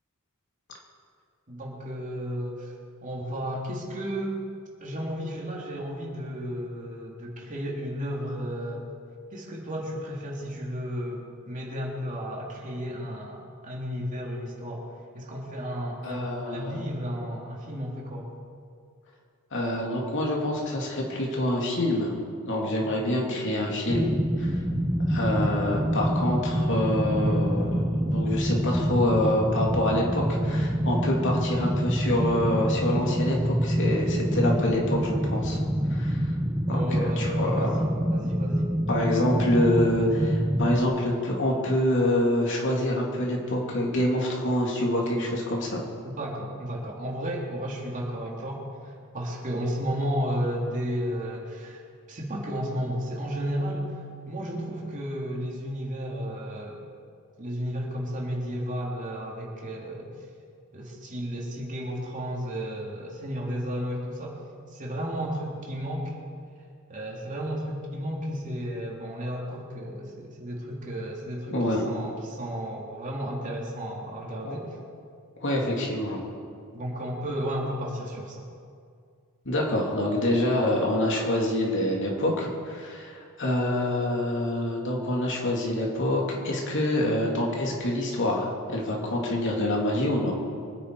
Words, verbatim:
Donc, euh, on va. Qu'est-ce que j'ai envie? j'ai- Là, j'ai envie de, de créer une œuvre. euh, Qu'est-ce que toi, tu préfères si tu veux m'aider un peu à, à créer un, un univers, une histoire? Est-ce qu'on fait un, un Euh, livre, un, un film, on fait quoi? euh, donc moi je pense que ça serait plutôt un film. Donc j'aimerais bien créer un film. Euh, par contre, euh, donc je sais pas trop euh, par rapport à l'époque. On peut partir un peu sur euh, sur l'ancienne époque. C'est, c'était la belle époque, je pense. Donc euh, tu Euh, vois, vas-y, vas-y, vas-y. par exemple, euh, par exemple, on peut, on peut, euh, choisir un peu l'époque euh, Game of Thrones. Tu vois quelque chose comme ça. D'accord, d'accord. En vrai, en vrai, je suis d'accord avec toi. Parce qu'en ce moment, euh, des, euh, c'est pas que en ce moment, c'est en général. Moi, je trouve que les univers, euh, les univers comme ça médiéval euh, avec euh, style, style Game of Thrones, euh, Seigneur des Anneaux et tout ça, c'est vraiment un truc qui manque. Euh, c'est vraiment un truc qui manque et c'est euh, bon, on est d'accord que c'est c'est des trucs, euh, c'est des trucs qui Ouais, sont qui sont vraiment intéressants à regarder. ouais, effectivement. Donc on peut, ouais, on peut partir sur ça. D'accord. Donc déjà, euh, on a choisi les- l'époque. Euh, donc on a choisi l'époque. Est-ce que euh, donc est-ce que l'histoire, elle va contenir de la magie ou non?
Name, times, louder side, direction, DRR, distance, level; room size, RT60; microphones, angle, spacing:
voice 1, 1.5-2.7 3.0-4.3 4.8-8.8 9.3-14.9 15.1-18.3 22.7-23.0 36.7-38.7 46.0-51.8 52.1-53.9 54.3-56.8 57.4-60.1 60.7-64.4 64.7-66.2 66.9-74.7 76.7-78.5 88.9-89.1, equal, 35° right, -3 dB, 3.0 m, -33 dB
voice 2, 16.0-16.9 19.5-22.1 22.4-24.1 24.4-24.6 25.1-35.6 35.9-36.2 36.7-37.8 38.9-45.8 71.5-71.8 74.4-74.6 75.4-76.2 79.4-90.3, left 1 dB, 60° left, -1 dB, 2.8 m, -26 dB
sound 1, 23.9-40.8, equal, 5° right, 0.9 m, -26 dB
24.5 x 9.9 x 4.9 m, 2.2 s
head